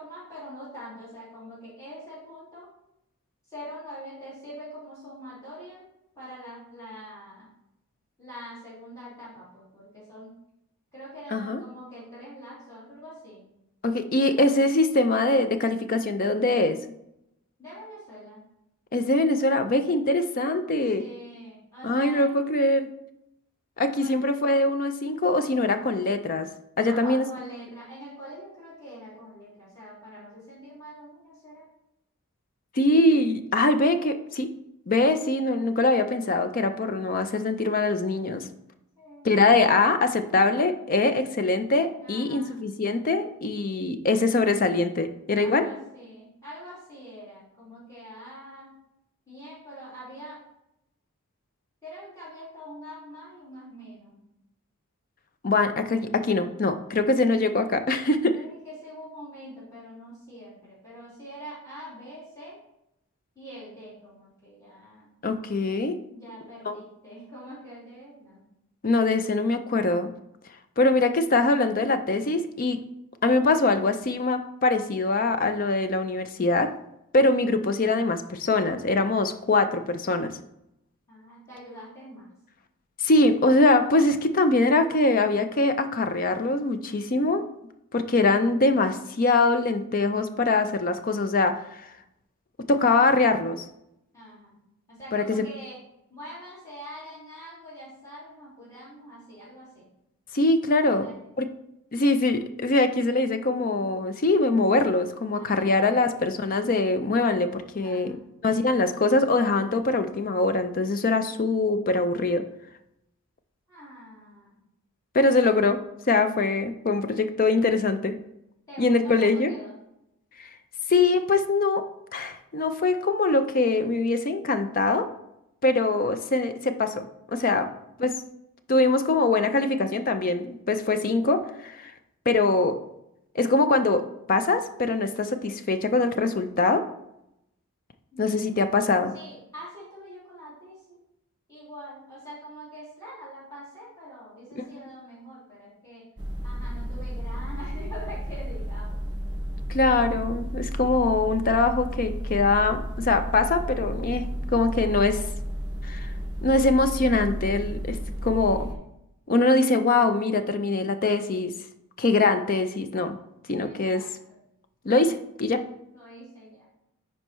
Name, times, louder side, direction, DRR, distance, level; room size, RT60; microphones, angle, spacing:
voice 1, 0.0-2.7 3.5-5.8 6.1-7.5 8.2-10.3 10.9-13.5 14.2-14.5 17.6-18.4 21.0-22.3 23.9-24.1 26.8-31.6 39.0-39.9 42.0-42.6 45.3-48.7 49.3-50.4 51.8-54.2 58.3-62.6 63.3-65.1 66.1-68.4 81.1-82.3 94.1-94.6 94.9-95.8 96.1-99.9 100.8-101.2 105.3-106.1 107.8-108.1 113.7-114.5 115.4-115.6 118.7-119.7 138.1-138.6 139.1-141.0 141.5-146.0 146.4-149.0 154.7-155.3 158.2-158.9 163.6-164.4 165.9-166.7, equal, 15° left, -10 dB, 2.9 m, -44 dB
voice 2, 11.3-11.6 13.8-16.8 18.9-21.0 21.8-22.9 23.8-26.5 26.8-27.2 32.8-34.5 34.9-38.5 39.2-45.7 55.4-58.4 65.2-66.0 66.7-66.8 68.8-70.1 70.8-72.8 73.2-76.7 77.1-80.3 83.0-87.5 87.9-91.6 92.7-93.6 95.1-95.5 100.3-101.1 101.4-101.5 101.9-108.2 108.4-112.4 115.1-115.8 116.1-118.2 118.8-119.5 120.9-121.9 122.1-125.1 125.6-127.7 128.0-128.1 128.7-131.9 132.3-132.8 133.3-136.9 138.2-139.1 144.5-144.6 149.7-154.3 154.5-155.2 155.8-156.1 156.4-158.0 158.2-158.7 159.3-161.6 162.0-163.2 163.5-164.1 164.8-165.6, left 3 dB, 40° left, 9 dB, 0.5 m, -23 dB
sound 1, 146.2-158.7, equal, 20° right, 0.7 m, -32 dB
9.8 x 4.4 x 3.1 m, 0.81 s
head